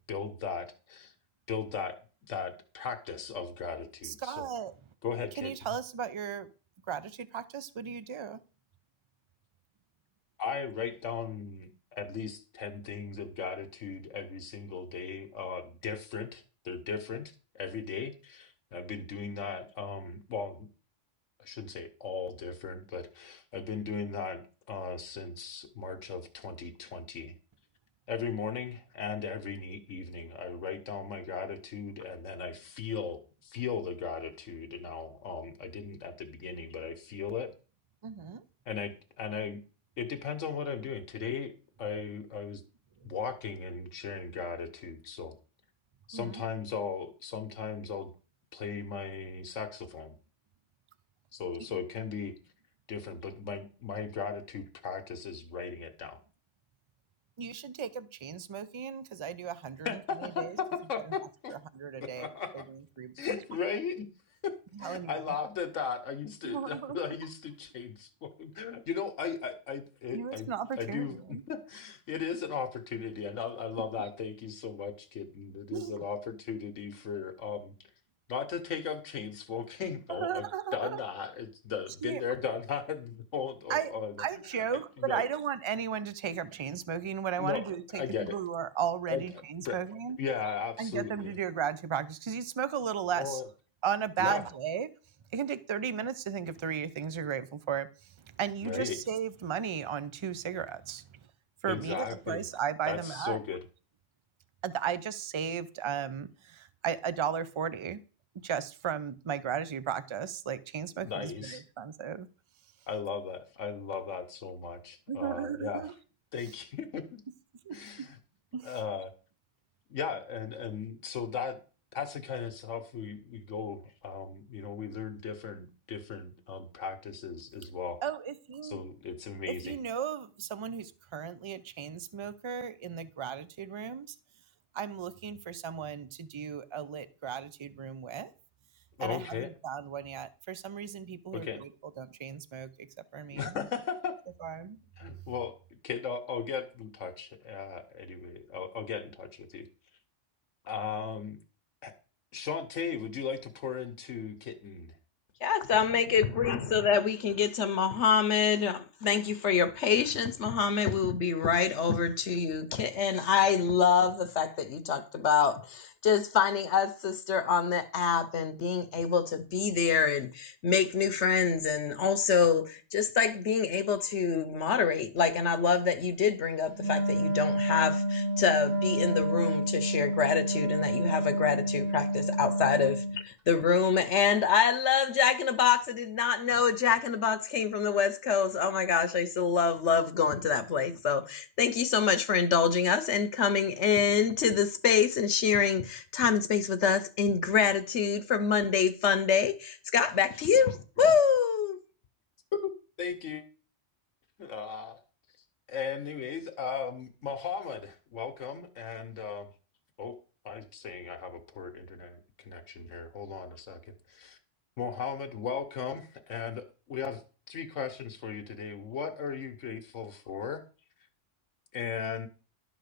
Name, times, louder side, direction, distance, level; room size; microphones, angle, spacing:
voice 1, 0.1-1.1 1.5-1.9 2.3-4.5 5.0-5.5 10.4-20.7 21.4-27.3 28.1-37.5 38.7-39.6 40.0-41.5 41.8-42.6 43.0-45.3 46.1-48.1 48.5-50.2 51.3-52.3 52.9-56.2 59.8-61.5 62.0-62.7 63.1-64.0 64.4-64.5 64.8-70.5 70.8-71.2 71.5-77.7 78.3-80.5 80.7-85.2 86.3-86.4 87.4-87.6 87.9-88.4 89.1-89.2 89.6-89.8 90.2-91.4 93.1-93.5 94.2-94.4 98.6-99.0 101.7-102.4 102.9-103.6 111.0-111.6 112.9-115.9 116.3-117.2 117.7-118.2 118.6-119.1 119.9-121.6 121.9-128.0 128.6-129.7 139.0-139.5 141.3-141.6 143.3-144.2 145.0-145.5 145.8-149.7 150.6-151.4 151.8-151.9 152.3-155.0 202.5-203.4 204.4-205.0 205.7-209.5 210.0-210.1 210.4-214.4 214.8-217.2 217.5-220.6 221.7-222.3, left 6 dB, 85° left, 1.4 m, -37 dB
voice 2, 4.0-4.7 5.4-6.5 6.9-8.4 38.0-38.4 46.1-46.4 57.4-60.6 61.5-63.1 64.7-65.2 66.4-67.0 70.1-71.4 75.7-76.0 80.1-81.0 82.0-82.2 83.7-83.9 84.2-90.2 90.8-93.4 93.8-94.9 95.3-101.0 101.6-103.4 104.6-108.0 108.4-112.3 115.1-115.9 117.7-118.1 118.5-118.8 128.0-128.8 129.5-134.1 134.7-138.3 139.0-141.7 142.0-142.9 143.1-143.6 144.4-144.8, right 8 dB, 40° right, 0.4 m, -35 dB
voice 3, 155.4-201.8, left 7 dB, 70° left, 1.1 m, -26 dB
Wind instrument woodwind instrument, 176.7-183.2, right 1 dB, 75° right, 1.9 m, -29 dB
11.5 x 4.1 x 6.7 m
omnidirectional pair, 1.3 m